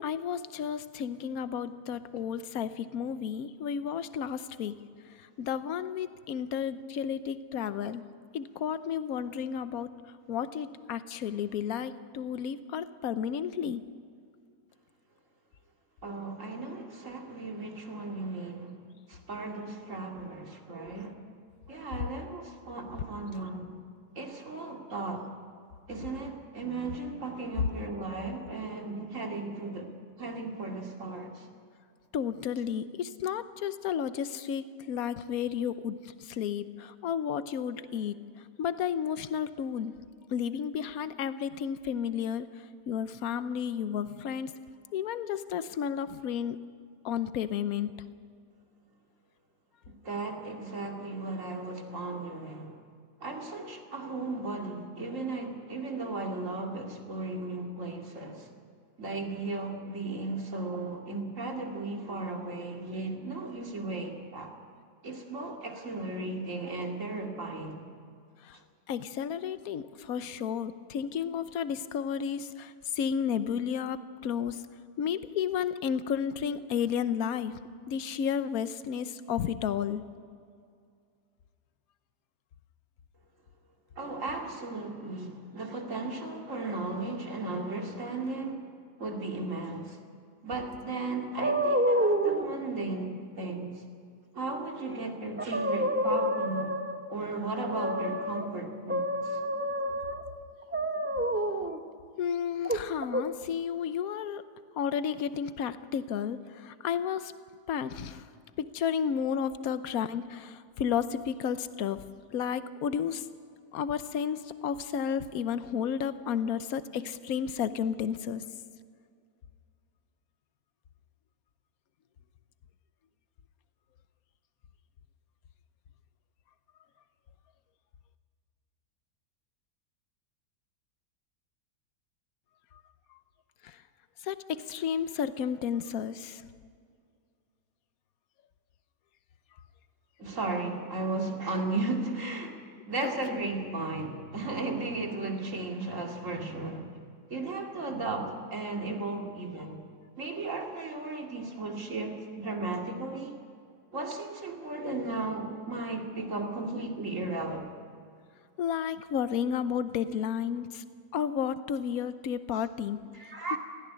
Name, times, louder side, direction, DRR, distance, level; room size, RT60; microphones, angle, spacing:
voice 1, 0.0-4.7 5.4-8.0 8.3-9.9 10.3-13.8 32.1-38.1 38.6-39.9 40.3-42.5 42.9-44.5 44.9-46.6 47.0-47.9 68.5-68.6 68.9-74.6 75.0-77.5 77.9-80.0 102.2-104.4 104.8-107.3 107.7-108.2 108.6-112.0 112.3-113.2 113.7-118.4 133.6-133.8 134.2-136.4 143.0-143.5 158.6-160.8 161.1-163.3, left 8 dB, 65° left, 12 dB, 1.2 m, -32 dB
voice 2, 16.0-18.8 19.1-21.1 21.7-23.8 24.2-25.3 25.9-29.9 30.2-31.5 49.9-52.8 53.2-58.5 59.0-64.5 65.0-67.9 84.0-88.7 89.0-90.0 90.4-93.8 94.3-96.8 97.1-99.4 140.2-142.6 142.9-147.0 147.3-149.8 150.2-153.4 153.9-157.7 163.1-163.6, right 3 dB, 50° right, 2 dB, 2.7 m, -35 dB
sound 1, 91.4-92.5 95.0-95.1 95.4-97.1 97.6-98.4 98.9-100.2 100.7-101.8 102.6-103.2, equal, 10° right, 0.6 m, -28 dB
17.5 x 15.5 x 9.9 m, 2.3 s
omnidirectional pair, 1.7 m